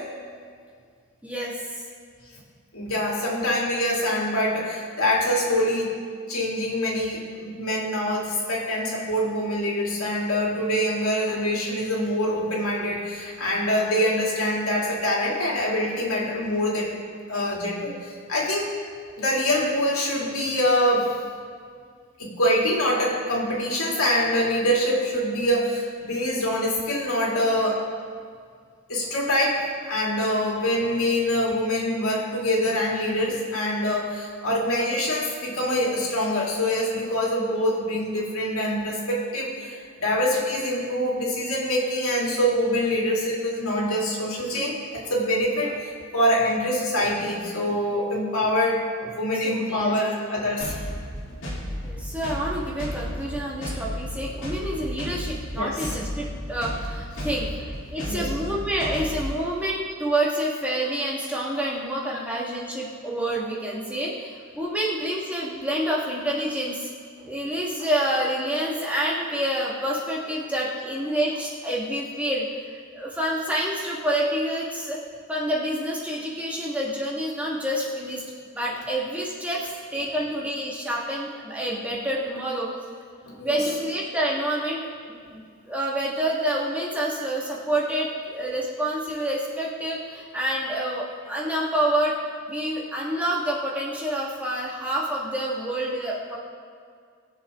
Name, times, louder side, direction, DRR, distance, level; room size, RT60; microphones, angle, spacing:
voice 1, 1.2-1.6 49.4-49.9 51.8-66.9 67.2-72.5 72.9-75.0 75.3-78.2 78.5-82.7 83.4-84.8 85.1-92.2 92.5-96.4, right 1 dB, 5° right, -5 dB, 1.5 m, -28 dB
voice 2, 2.7-5.9 6.3-17.0 17.3-18.7 19.2-21.1 22.2-27.8 28.9-50.7 55.5-55.8 58.1-58.3 83.2-83.5, left 1 dB, 90° left, -4 dB, 3.0 m, -25 dB
sound 1, 50.6-59.4, equal, 60° left, 3.0 m, -33 dB
20.5 x 6.9 x 3.6 m, 2.1 s
head